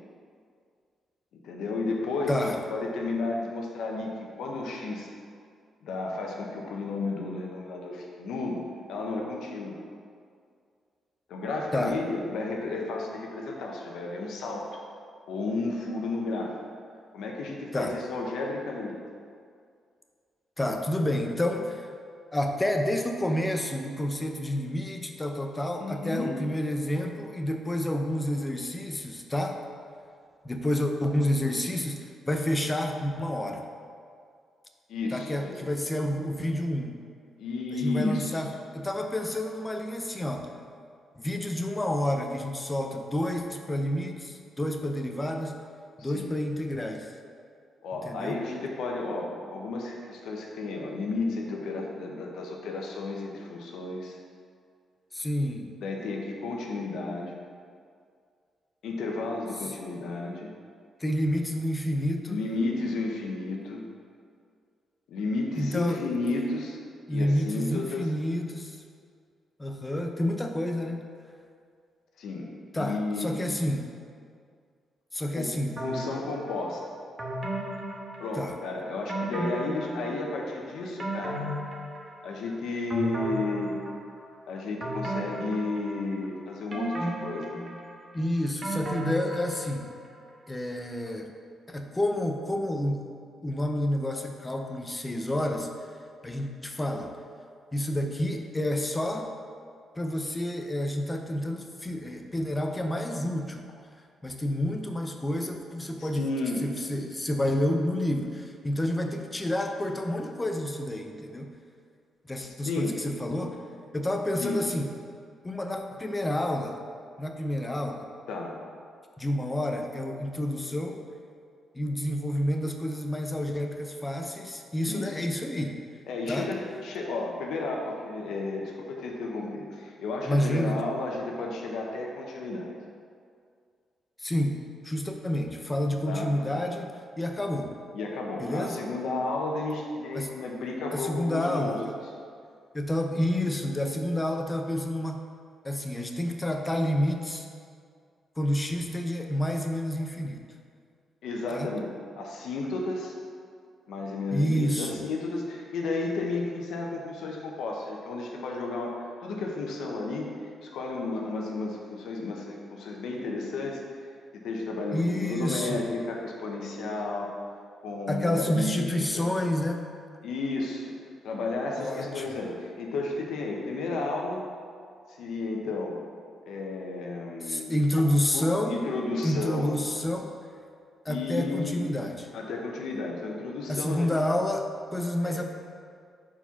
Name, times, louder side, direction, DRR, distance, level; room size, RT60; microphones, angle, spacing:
voice 1, 1.4-2.3 2.7-5.1 5.8-8.6 8.9-9.8 11.3-14.8 15.3-16.5 17.1-19.0 25.8-26.4 34.9-35.7 37.4-38.3 46.0-46.3 47.8-54.2 55.8-57.4 58.8-60.5 62.3-63.8 65.1-66.8 67.1-68.1 72.2-72.5 72.7-73.3 75.4-76.8 78.2-81.4 82.2-83.8 84.5-87.5 106.0-106.6 112.6-112.9 114.4-114.6 118.3-118.5 124.8-125.1 126.1-132.7 136.1-136.3 137.9-141.8 151.2-151.9 152.2-153.1 153.9-160.3 160.6-163.8 164.3-167.3 167.8-169.3 170.2-170.9 171.2-174.4 175.1-176.0 176.5-177.7 178.3-179.7 181.1-181.8 182.3-184.1 185.2-185.4, left 3 dB, 85° left, 0 dB, 0.8 m, -32 dB
voice 2, 20.6-21.9 22.3-29.6 30.4-33.6 35.1-37.0 37.7-40.5 41.2-45.6 46.0-47.1 48.0-48.4 55.1-55.7 61.0-62.4 65.6-66.0 67.1-68.8 69.6-71.0 72.7-73.9 75.1-75.8 78.3-78.5 88.1-89.9 90.5-91.3 91.7-93.0 93.4-95.7 96.2-97.1 97.7-99.3 100.0-103.6 104.2-106.3 106.6-111.5 112.2-113.6 113.9-114.9 115.4-116.7 117.2-118.0 119.2-121.0 121.7-125.8 126.3-126.5 130.3-130.8 134.2-136.9 137.2-137.7 138.4-138.8 140.2-140.3 140.9-141.8 142.7-145.2 145.6-147.5 148.4-150.4 151.5-151.7 154.3-155.0 164.9-165.8 168.1-169.9 171.8-172.3 177.4-178.8 179.2-180.3 181.0-182.2 183.7-185.4, left 1 dB, 15° left, 4 dB, 0.6 m, -29 dB
sound 1, 75.8-76.6 77.2-78.6 79.1-80.4 80.8-82.4 82.9-84.2 84.8-86.3 86.7-90.0 90.3-90.4, right 1 dB, 35° right, 1.1 m, -34 dB
4.6 x 4.3 x 5.7 m, 2.2 s
cardioid pair, 95°, 0 cm